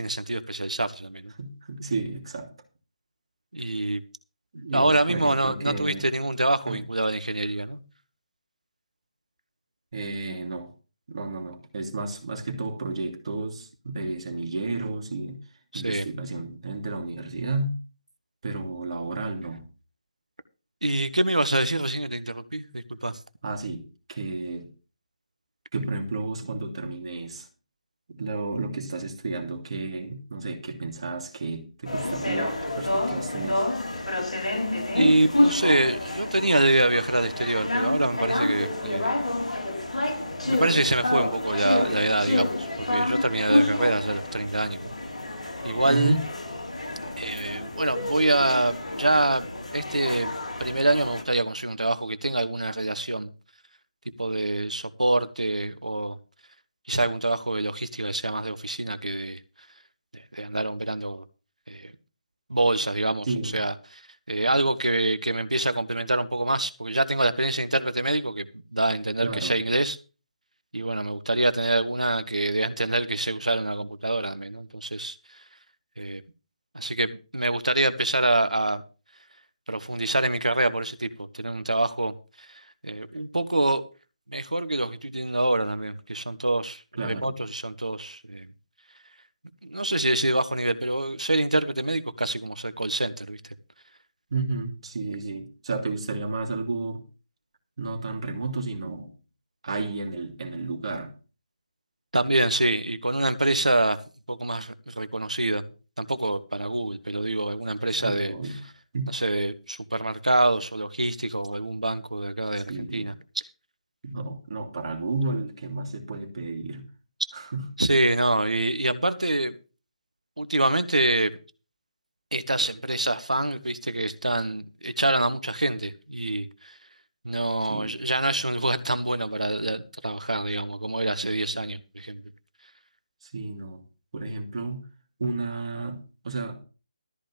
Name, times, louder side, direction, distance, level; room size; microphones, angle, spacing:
voice 1, 0.0-1.3 3.5-4.0 4.5-7.8 15.7-16.1 20.8-23.2 34.9-39.1 40.4-44.9 45.6-46.1 47.2-49.5 49.7-50.3 50.6-53.3 54.2-56.2 56.9-59.4 60.1-61.2 61.7-61.9 62.5-63.3 63.5-63.7 64.3-70.0 70.7-75.4 76.0-76.2 76.7-78.8 79.7-82.5 82.8-83.8 84.3-88.5 89.6-93.4 102.1-104.0 104.3-105.7 106.0-108.3 109.1-112.6 112.9-113.1 117.8-119.5 120.4-121.3 122.3-126.8 127.2-132.2, right 2 dB, 80° right, 1.2 m, -25 dB
voice 2, 1.4-2.5 4.5-6.1 6.7-6.8 9.9-10.7 11.1-15.4 15.7-17.8 18.4-19.7 23.4-24.7 25.7-27.5 28.1-33.7 45.8-46.2 63.2-63.6 69.2-69.6 87.0-87.4 94.3-97.0 97.8-99.1 99.6-101.1 108.0-108.7 108.9-109.1 112.7-113.1 114.0-116.9 117.3-117.7 127.7-127.9 133.2-133.8 134.1-134.8 135.2-136.6, right 3 dB, 50° right, 2.8 m, -31 dB
sound 1, 31.8-51.2, left 1 dB, 70° left, 4.4 m, -28 dB
13.5 x 5.2 x 7.2 m
figure-of-eight pair, 145°, 4 cm